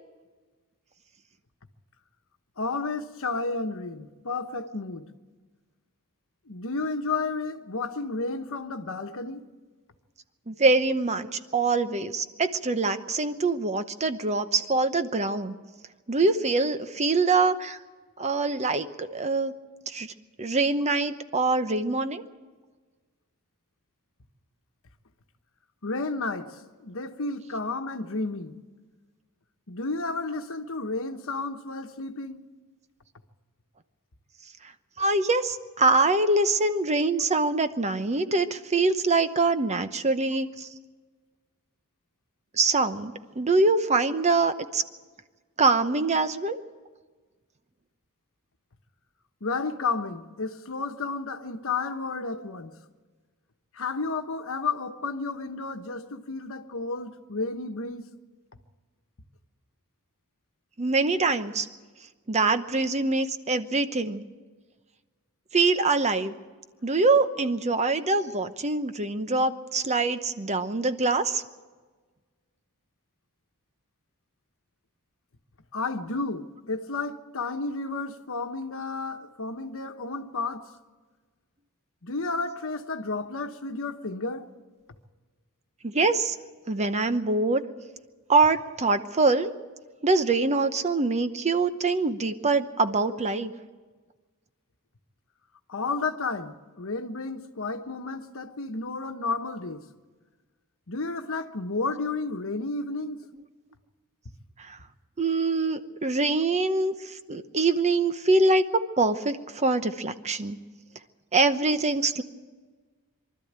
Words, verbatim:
Always chai and rain. Perfect mood. Do you enjoy ra- watching rain from the balcony? Very much, always. It's relaxing to watch the drops fall the ground. Do you feel feel the uh, like uh, r- rain night or rain morning? Rain nights, they feel calm and dreamy. Do you ever listen to rain sounds while sleeping? Uh, yes, I listen rain sound at night. It feels like a naturally sound. Do you find the it's calming as well? Very calming. It slows down the entire world at once. Have you ever, ever opened your window just to feel the cold, rainy breeze? Many times. That breezy makes everything feel alive. Do you enjoy the watching raindrop slides down the glass? I do. It's like tiny rivers forming a, forming their own paths. Do you ever trace the droplets with your finger? Yes, when I'm bored or thoughtful, does rain also make you think deeper about life? All the time. Rain brings quiet moments that we ignore on normal days. Do you reflect more during rainy evenings? Hmm, rain f- evening feel like a perfect for reflection. Everything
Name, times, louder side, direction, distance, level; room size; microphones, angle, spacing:
voice 1, 2.6-5.1 6.5-9.4 25.8-28.5 29.7-32.5 49.4-52.8 53.7-58.1 75.7-80.7 82.0-84.5 95.7-99.8 100.9-103.2, left 3 dB, 65° left, 1.2 m, -32 dB
voice 2, 10.5-15.6 16.1-17.8 18.2-19.5 19.9-20.1 20.4-22.2 35.0-40.7 42.5-44.8 45.6-46.6 60.8-61.7 62.3-64.2 65.5-66.3 66.8-71.4 85.8-86.4 86.7-87.6 88.3-89.5 90.0-93.5 104.6-104.8 105.2-110.6 111.3-112.2, right 3 dB, 30° right, 0.9 m, -24 dB
24.0 x 13.0 x 8.8 m
head